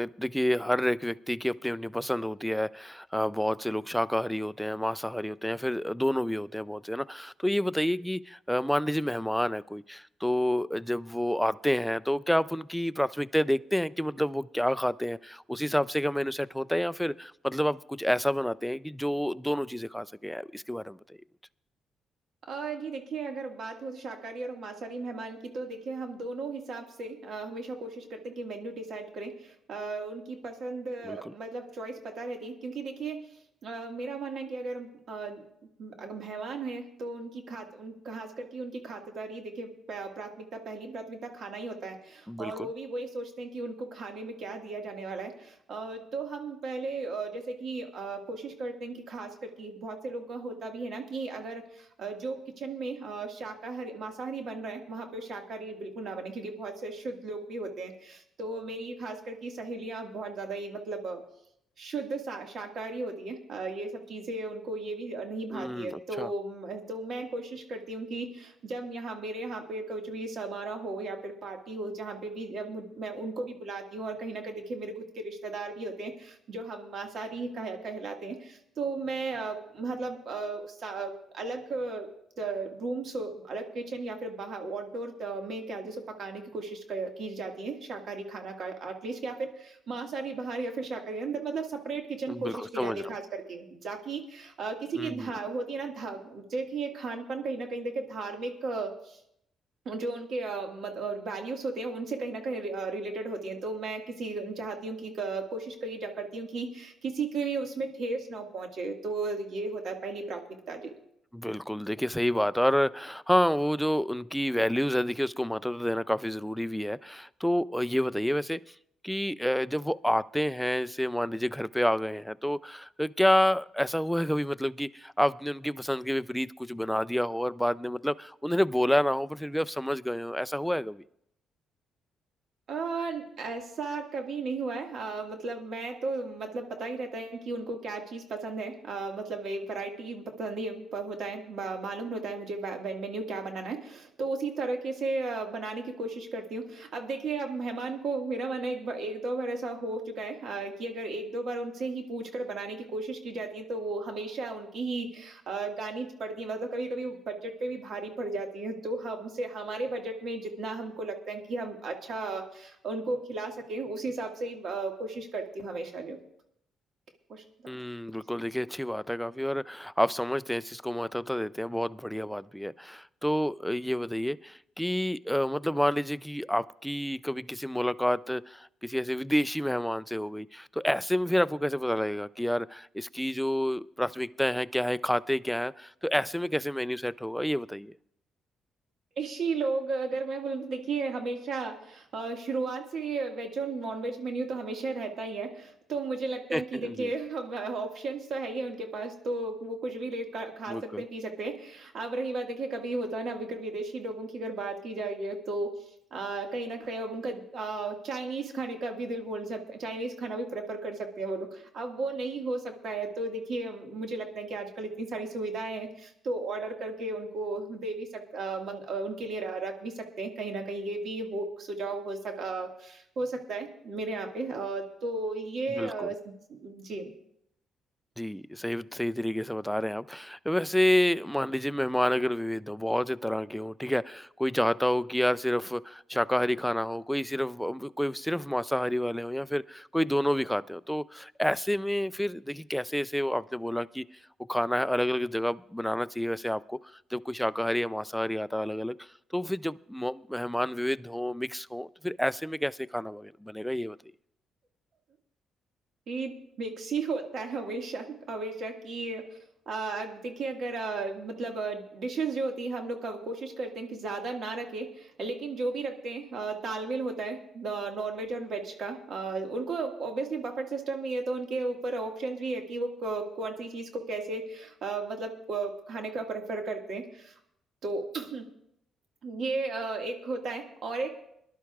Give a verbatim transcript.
देखिए, हर एक व्यक्ति की अपनी-अपनी पसंद होती है। अ, बहुत से लोग शाकाहारी होते हैं, मांसाहारी होते हैं, फिर दोनों भी होते हैं बहुत से, है ना? तो ये बताइए कि अ, मान लीजिए मेहमान है कोई, तो जब वो आते हैं, तो क्या आप उनकी प्राथमिकताएँ देखते हैं कि मतलब वो क्या खाते हैं? उस हिसाब से क्या मेनू सेट होता है या फिर मतलब आप कुछ ऐसा बनाते हैं कि जो दोनों चीज़ें खा सकें? इसके बारे में बताइए कुछ। अ, जी देखिए, अगर बात हो शाकाहारी और मांसाहारी मेहमान की तो देखिए हम दोनों हिसाब से अ, हमेशा कोशिश करते हैं कि मेन्यू डिसाइड करें। अ, उनकी पसंद अ, बिल्कुल। मतलब चॉइस पता रहती है क्योंकि देखिए अ, मेरा मानना है कि अगर अ, अगर मेहमान है तो उनकी खात उन खासकर कि उनकी खातिरदारी देखिए प प्राथमिकता पहली प्राथमिकता खाना ही होता है और बिल्कुल। वो भी वही सोचते हैं कि उनको खाने में क्या दिया जाने वाला है। अ, तो हम पहले अ, जैसे कि अ, कोशिश करते हैं कि खासकर कि बहुत से लोगों का होता भी है ना कि अगर अ, जो किचन में अ, शाकाहारी मांसाहारी बन रहा है, वहाँ पे शाकाहारी बिल्कुल ना बने क्योंकि बहुत से शुद्ध लोग भी होते हैं। तो मेरी खासकर की सहेलियाँ बहुत ज़्यादा ही मतलब अ, शुद्ध सा शाकाहारी होती हैं। अ, ये सब चीज़ें उनको ये भी अ, नहीं भाती हुँ, है। तो अच्छा। म तो मैं कोशिश करती हूँ कि जब यहाँ मेरे यहाँ पे कुछ भी समारोह हो या फिर पार्टी हो, जहाँ पे भी जब मुझ मैं उनको भी बुलाती हूँ और कहीं न कहीं देखिए मेरे खुद के रिश्तेदार भी होते हैं, जो हम मांसाहारी ही कह कहलाते हैं। तो मैं अ, मतलब अ, सा अलग त रूम्स अलग किचन या फिर बाहर आउटडोर त में क्या जैसे पकाने की कोशिश क की जाती है, शाकाहारी खाना का एटलीस्ट या फिर मांसाहारी बाहर या फिर शाकाहारी अंदर मतलब सेपरेट किचन बिल्कुल, कोशिश की समझ जाती है रहा हूँ। खास करके। ताकि अ, किसी की धा हुँ, होती है ना धा देखिए खान-पान कहीं न कहीं देखिए धार्मिक जो उनके अ, मत अ, वैल्यूज़ होते हैं, उनसे कहीं न कहीं रि अ, रिलेटेड होती हैं। तो मैं किसी चाहती हूँ कि क कोशिश करी जा करती हूँ कि किसी के भी उसमें ठेस ना पहुँचे। तो ये होता है पहली प्राथमिकता। जी। बिल्कुल, देखिए सही बात है और हाँ, वो जो उनकी वैल्यूज़ है देखिए उसको महत्व तो देना काफ़ी ज़रूरी भी है। तो अ, ये बताइए वैसे कि अ, जब वो आते हैं जैसे मान लीजिए घर पे आ गए हैं तो अ, क्या ऐसा हुआ है कभी मतलब कि आपने उनकी पसंद के विपरीत कुछ बना दिया हो और बाद में मतलब उन्होंने बोला ना हो पर फिर भी आप समझ गए हो, ऐसा हुआ है कभी? अ, ऐसा कभी नहीं हुआ है। अ, मतलब मैं तो मतलब पता ही रहता है कि उनको क्या चीज़ पसंद है। अ, मतलब वे वैरायटी पसंद ही प होता है, ब मालूम होता है मुझे ब ब मेन्यू क्या बनाना है। तो उसी तरीके से अ, बनाने की कोशिश करती हूँ। अब देखिए अब मेहमान को मेरा मानना है एक ब एक दो बार ऐसा हो चुका है अ, कि अगर एक दो बार उनसे ही पूछ कर बनाने की कोशिश की जाती है, तो वो हमेशा उनकी ही अ, गानी पड़ती है। मतलब कभी-कभी बजट पे भी भारी पड़ जाती है। तो हमसे हमारे बजट में जितना हमको लगता है कि हम अच्छा उनको खिला सकें, उस हिसाब से ही अ, कोशिश करती हूँ हमेशा जो कोशिश हुँ, बिल्कुल देखिए अच्छी बात है काफ़ी और आप समझते हैं इस चीज़ को महत्वता देते हैं, बहुत बढ़िया बात भी है। तो अ, ये बताइए कि अ, मतलब मान लीजिए कि आपकी कभी किसी मुलाकात किसी ऐसे विदेशी मेहमान से हो गई, तो ऐसे में फिर आपको कैसे पता लगेगा कि यार इसकी जो प्राथमिकताएँ हैं, क्या है, खाते क्या हैं? तो ऐसे में कैसे मेन्यू सेट होगा, ये बताइए? विदेशी लोग अगर मैं बोलूँ तो देखिए हमेशा अ, शुरुआत से ही वेज और नॉन-वेज मेन्यू तो हमेशा रहता ही है। तो मुझे लगता है कि जी, देखिए अब ऑप्शंस तो है ही है उनके पास, तो वो कुछ भी ले क खा सकते बिल्कुल। हैं, पी सकते हैं। अब रही बात देखिए कभी होता है ना अगर विदेशी लोगों की अगर बात की जाएगी तो अ, कहीं न कहीं अब उनका अ, चाइनीज़ खाने का भी दिल बोल सकता है, चाइनीज़ खाना भी प्रेफ़र कर सकते हैं वो लोग। अब वो नहीं हो सकता है तो देखिए मुझे लगता है कि आजकल इतनी सारी सुविधाएँ हैं तो ऑर्डर करके उनको दे भी सक अ, मंग अ, उनके लिए र रख भी सकते हैं। कहीं न कहीं ये भी हो सुझाव हो सक अ, हो सकता है मेरे यहाँ पे। अ, तो ये अ, बिल्कुल। स स जी। जी, सही सही तरीके से बता रहे हैं आप। वैसे मान लीजिए मेहमान अगर विविध हों, बहुत से तरह के हों, ठीक है? कोई चाहता हो कि यार सिर्फ़ शाकाहारी खाना हो, कोई सिर्फ़ अ, कोई सिर्फ़ मांसाहारी वाले हों या फिर कोई दोनों भी खाते हों। तो ऐसे में फिर देखिए कैसे ऐसे वो आपने बोला कि वो खाना है अलग-अलग जगह बनाना चाहिए वैसे आपको, जब कोई शाकाहारी या मांसाहारी आता है अलग-अलग। तो फिर जब म मेहमान विविध हों, मिक्स हों, तो फिर ऐसे में कैसे खाना वगैरह बनेगा ये बताइए? ये मिक्स ही होता है हमेशा हमेशा कि अ, देखिए अगर अ, मतलब डिशेस जो होती है हम लोग का कोशिश करते हैं कि ज़्यादा ना रखें लेकिन जो भी रखते हैं अ, तालमेल होता है नॉन वेज और वेज का अ, उनको ऑब्वियसली बफेट सिस्टम में है तो उनके ऊपर ऑप्शंस भी है कि वो क- कौन सी चीज़ को कैसे अ, मतलब अ, खाने का प्रेफर करते हैं तो ये अ, एक होता है और एक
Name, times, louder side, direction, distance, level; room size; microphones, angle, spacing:
voice 1, 0.0-21.0 31.0-31.3 42.3-42.7 65.5-66.3 92.3-93.1 95.0-95.3 111.3-118.6 119.0-131.0 167.7-187.9 196.5-197.1 200.7-201.0 225.7-226.1 228.2-244.0 244.5-254.0, equal, ahead, 0.3 m, -29 dB
voice 2, 22.5-29.3 29.7-33.2 33.6-35.4 35.8-61.2 61.8-82.1 82.4-99.2 99.9-110.4 110.7-110.9 132.7-166.2 167.3-167.4 189.2-205.8 206.1-226.2 226.5-227.1 256.1-259.3 259.7-277.3 277.8-278.4 279.2-281.1, right 3 dB, 60° right, 1.8 m, -35 dB
23.0 x 11.5 x 2.4 m
cardioid pair, 90°, 0 cm